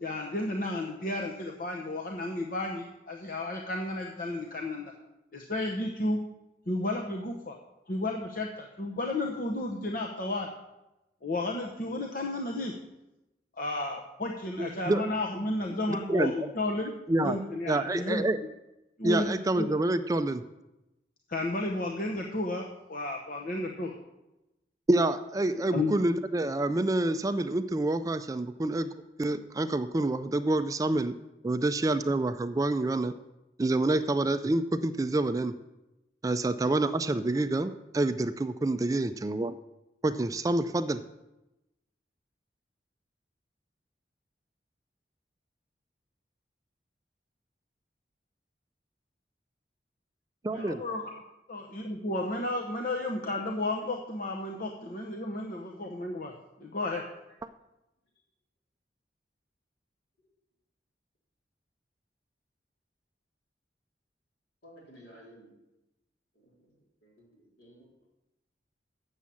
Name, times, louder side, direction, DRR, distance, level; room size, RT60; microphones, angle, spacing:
voice 1, 0.0-4.9 5.3-6.2 6.7-7.6 7.9-10.5 11.2-12.7 13.6-16.9 17.2-18.3 19.0-19.7 21.3-24.0 25.7-25.9 50.5-51.1 51.5-57.0, left 2 dB, 50° left, 1 dB, 0.9 m, -33 dB
voice 2, 14.6-15.0 15.9-16.5 17.1-17.4 17.7-18.4 19.0-20.4 24.9-31.1 31.4-33.1 33.6-35.6 36.2-39.5 40.0-41.0 50.4-50.8, right 2 dB, 20° right, 11 dB, 0.3 m, -27 dB
voice 3, 64.6-65.5 66.3-68.1, equal, 75° left, -4 dB, 4.0 m, -54 dB
7.4 x 7.3 x 8.4 m, 0.96 s
head